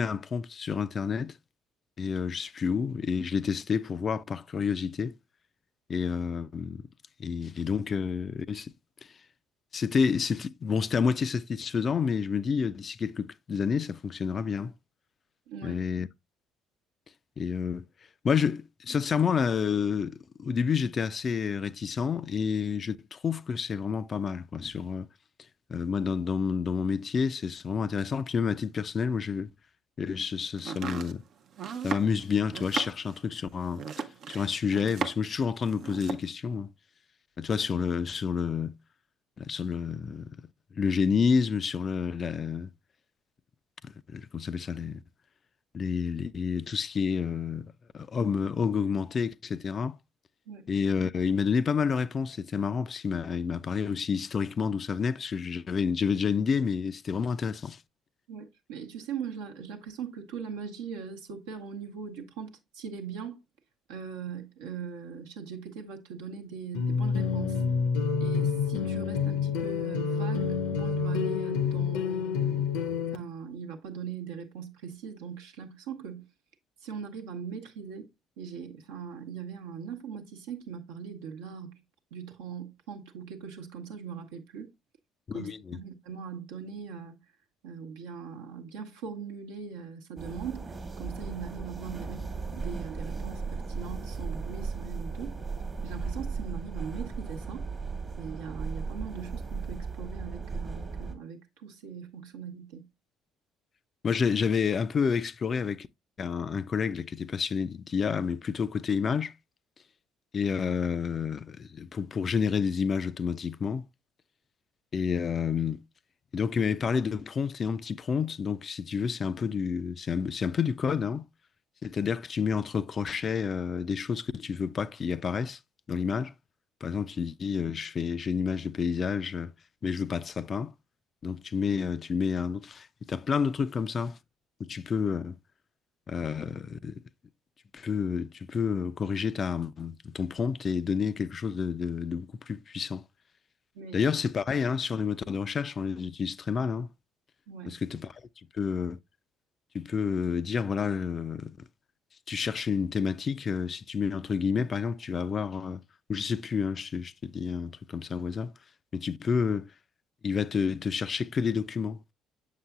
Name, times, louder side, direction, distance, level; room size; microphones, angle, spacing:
voice 1, 0.0-1.3 2.0-5.2 5.9-6.9 7.2-8.7 9.7-14.7 15.6-16.1 17.4-17.8 18.2-25.1 25.7-29.5 30.0-31.2 31.8-33.8 34.3-36.7 37.4-38.8 39.4-40.5 40.7-42.7 43.8-45.0 45.7-50.0 50.7-57.8 85.3-85.8 104.0-105.9 106.2-109.3 110.3-113.9 114.9-115.8 116.3-121.3 121.8-125.6 125.9-126.3 126.8-129.5 129.8-130.7 131.2-134.2 134.6-135.4 136.1-137.0 137.7-143.0 143.9-146.9 147.7-148.1 148.5-149.0 149.7-151.7 152.3-155.8 156.1-158.5 158.9-159.7 160.2-162.1, left 6 dB, 40° left, 0.3 m, -29 dB
voice 2, 15.5-15.8 50.5-50.7 58.3-63.4 63.9-67.6 68.2-72.7 73.1-76.3 76.8-78.1 78.4-81.8 82.1-84.7 85.3-87.2 87.6-90.7 91.0-95.4 95.8-97.7 98.2-102.8 143.7-144.1 147.5-147.8, right 6 dB, 75° right, 0.9 m, -40 dB
Domestic sounds home sounds, 30.6-35.4 35.7-36.3, right 6 dB, 55° right, 0.5 m, -36 dB
sound 1, 66.7-73.2, left 6 dB, 70° left, 0.7 m, -28 dB
sound 2, 90.2-101.1, right 4 dB, 35° right, 1.2 m, -36 dB
7.1 x 6.6 x 2.3 m
figure-of-eight pair, 50°, 0 cm